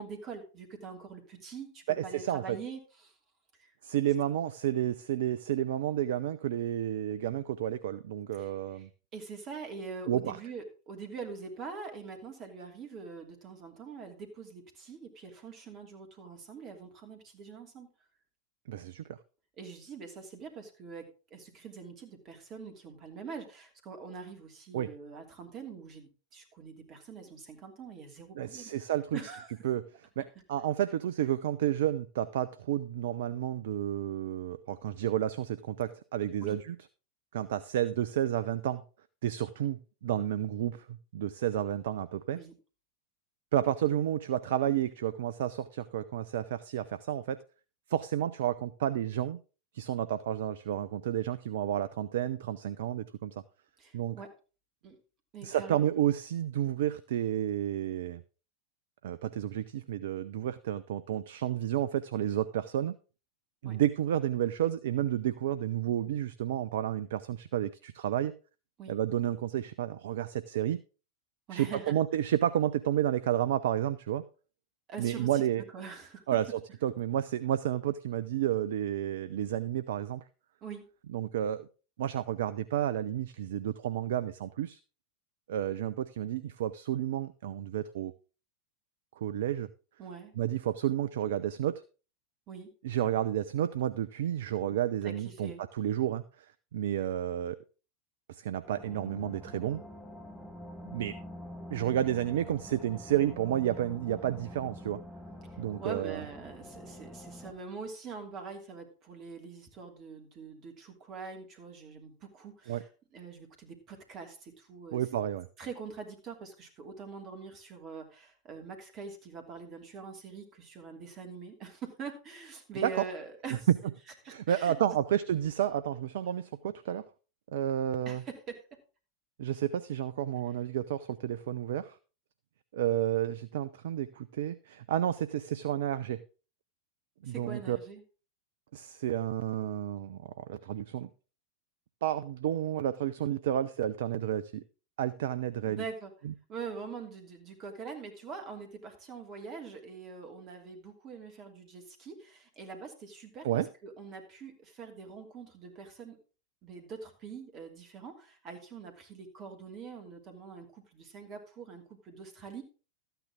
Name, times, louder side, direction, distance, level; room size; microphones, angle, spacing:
voice 1, 0.0-3.1 3.6-3.7 8.3-17.9 19.6-28.7 29.1-29.5 30.2-30.3 36.4-36.6 42.3-42.5 53.8-54.3 54.8-55.0 55.3-55.9 63.6-63.8 68.8-68.9 71.5-71.9 74.9-75.4 75.7-76.2 80.6-80.9 90.0-90.3 92.5-92.7 95.0-95.6 105.5-115.0 115.6-123.7 124.2-124.7 128.0-128.6 137.2-138.0 145.6-146.1 146.5-156.2 156.6-162.6, right 5 dB, 35° right, 2.8 m, -44 dB
voice 2, 1.9-2.6 3.8-8.9 10.1-10.4 18.7-19.2 24.7-24.9 28.3-29.2 29.6-29.8 30.2-36.8 37.3-38.8 39.2-42.4 43.5-47.4 47.9-49.4 49.7-53.4 53.9-54.2 55.4-58.2 59.0-62.9 63.6-68.3 68.9-70.8 71.5-74.2 75.0-75.6 76.3-80.2 81.1-81.7 82.0-84.8 85.5-88.1 89.2-89.7 90.4-91.8 92.8-96.2 96.7-97.6 98.3-99.8 100.8-101.2 101.7-105.0 105.6-106.2 112.7-112.8 114.9-115.5 122.8-122.9 123.7-123.8 124.3-127.0 127.5-128.2 129.4-132.0 132.7-136.2 137.2-137.8 138.7-141.1 142.0-144.6 145.0-145.8 146.2-146.3 153.4-153.7, right 11 dB, 55° right, 0.5 m, -31 dB
sound 1, 98.6-107.5, equal, ahead, 2.1 m, -46 dB
13.0 x 9.2 x 3.7 m
figure-of-eight pair, 90°, 0 cm